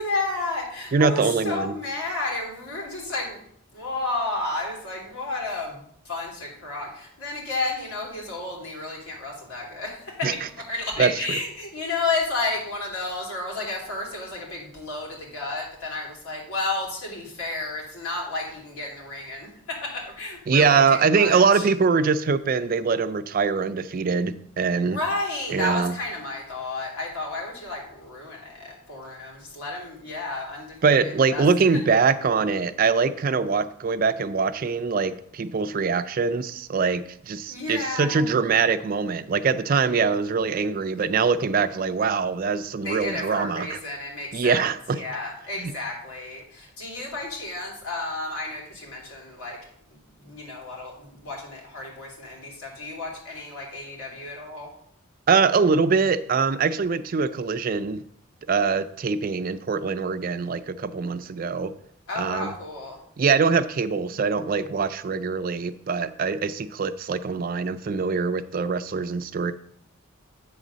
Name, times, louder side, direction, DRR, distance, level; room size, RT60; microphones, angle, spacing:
voice 1, 0.0-3.4 3.7-10.4 10.7-21.7 24.9-31.4 37.5-38.2 42.7-49.6 49.9-54.7 62.1-63.0, left 2 dB, 85° left, -2 dB, 2.9 m, -32 dB
voice 2, 0.9-1.7 10.2-10.3 11.0-11.1 20.5-25.0 25.5-25.9 30.8-43.8 44.3-45.0 45.6-45.7 55.3-58.0 58.5-61.7 62.2-62.5 63.2-69.5, right 5 dB, 40° right, 12 dB, 0.3 m, -23 dB
8.2 x 3.9 x 6.2 m, 0.67 s
head